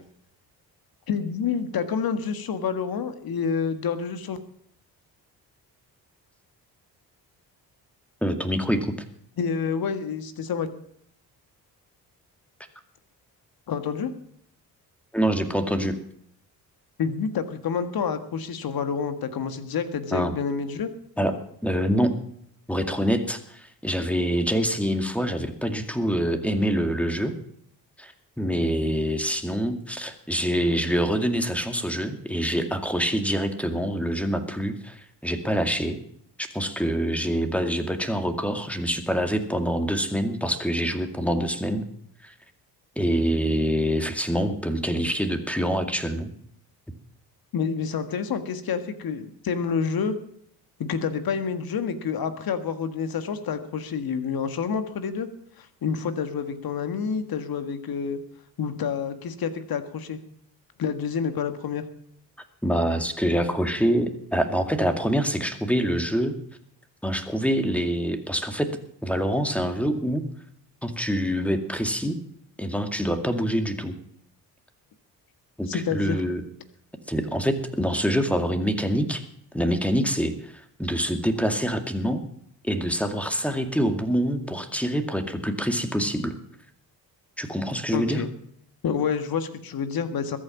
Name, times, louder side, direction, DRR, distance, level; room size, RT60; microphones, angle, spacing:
voice 1, 1.1-4.4 9.4-10.7 13.7-14.1 17.0-20.9 47.5-50.1 50.8-55.3 55.6-58.2 58.6-60.2 60.8-61.8 75.7-76.2 87.9-88.3 88.8-90.4, left 6 dB, 45° left, 10 dB, 1.7 m, -28 dB
voice 2, 8.2-9.0 15.1-16.0 20.1-20.3 21.2-21.3 21.6-22.1 22.7-27.3 28.0-36.0 36.4-41.8 42.2-42.3 43.0-46.3 62.6-66.3 67.0-68.7 69.0-70.2 70.8-72.2 72.6-73.9 75.6-76.4 77.1-79.2 79.5-80.5 80.8-82.2 82.6-86.4 87.4-88.2, equal, 5° left, 6 dB, 2.2 m, -25 dB
21.5 x 8.9 x 6.1 m, 0.69 s
figure-of-eight pair, 40°, 50 cm